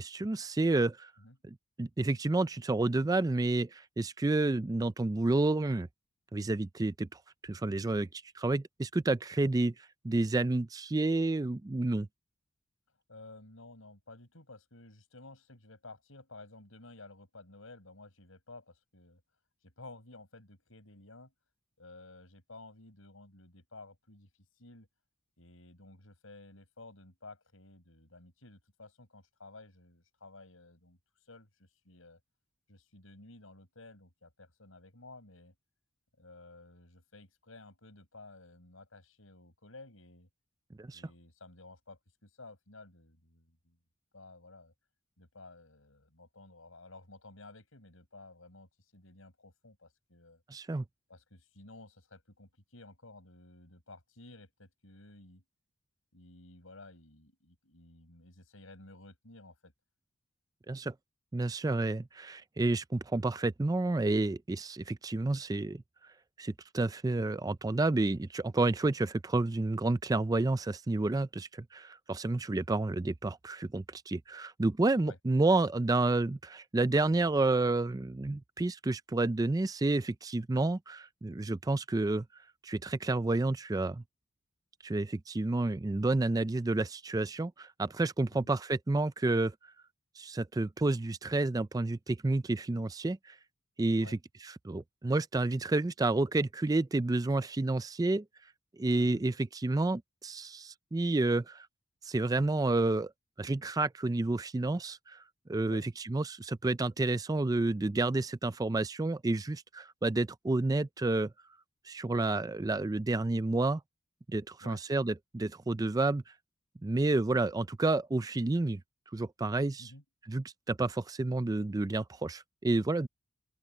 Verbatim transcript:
question, c'est, heu, effectivement, tu te sens redevable, mais est-ce que dans ton boulot, mmh, vis-à-vis de tes tes prof enfin, les gens avec qui tu travailles, est-ce que tu as créé des des amitiés ou ou non? Heu, non, non, pas du tout parce que justement, je sais que je vais partir. Par exemple, demain, il y a le repas de Noël, bah, moi, j'y vais pas parce que j'ai pas envie, en fait, de créer des liens. Heu, j'ai pas envie de rendre le départ plus difficile et donc je fais l'effort de ne pas créer de d'amitié. De toute façon, quand je travaille, je je travaille, heu, donc tout seul. Je suis, heu, je suis de nuit dans l'hôtel, donc il y a personne avec moi, mais Heu, je fais exprès un peu de pas, heu, m'attacher aux collègues et Bien sûr. et ça me dérange pas plus que ça au final de de de pas voilà, de pas, heu, m'entendre alors alors je m'entends bien avec eux, mais de pas vraiment tisser des liens profonds parce que, heu, Bien sûr. parce que sinon ça serait plus compliqué encore de de partir et peut-être qu'eux ils ils voilà, ils ils ils ils essayeraient de me retenir en fait. Bien sûr, bien sûr et et je comprends parfaitement et et c effectivement, c'est c'est tout à fait, heu, entendable et et tu encore une fois, tu as fait preuve d'une grande clairvoyance à ce niveau-là, parce que forcément, tu voulais pas rendre le départ plus compliqué. Donc ouais, mo Ouais. moi, dans la dernière, hem, piste que je pourrais te donner, c'est effectivement, je pense que tu es très clairvoyant, tu as tu as effectivement une bonne analyse de la situation. Après, je comprends parfaitement que ça te pose du stress d'un point de vue technique et financier et Ouais. effec f oh, moi, je t'inviterais juste à recalculer tes besoins financiers et effectivement, si, heu, c'est vraiment, heu, ric-rac au niveau finances, heu, Ouais. effectivement, ç ça peut être intéressant de de garder cette information et juste, bah, d'être honnête, heu, sur la la le dernier mois, d'être Ouais. sincère, d'être d'être redevable mais heu, voilà, en tout cas, au feeling, toujours pareil, s Mmh. vu que tu as pas forcément de de liens proches et voilà,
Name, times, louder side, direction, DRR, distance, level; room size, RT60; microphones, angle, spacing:
voice 1, 0.0-1.1 1.4-5.9 6.3-9.7 10.0-12.1 40.8-41.0 50.5-50.8 60.7-60.9 61.3-65.8 66.4-82.2 82.6-84.0 84.8-89.5 90.2-93.4 93.8-94.2 94.6-98.2 98.8-101.7 102.0-103.1 103.4-105.2 105.5-105.8 106.1-111.3 111.9-113.8 114.3-116.3 116.8-118.8 119.1-119.9 120.3-123.1, right 2 dB, 20° right, 0.4 m, -30 dB
voice 2, 13.1-19.2 19.6-21.3 21.8-24.9 25.4-31.0 31.2-32.2 32.7-35.5 36.2-40.3 40.9-43.8 44.1-44.7 45.2-50.4 51.1-55.4 56.1-59.7 75.0-75.2 88.3-88.5 94.0-94.2 99.0-99.2 105.7-105.9 114.6-114.8 119.8-120.0, left 2 dB, 80° left, 5.9 m, -53 dB
open air
head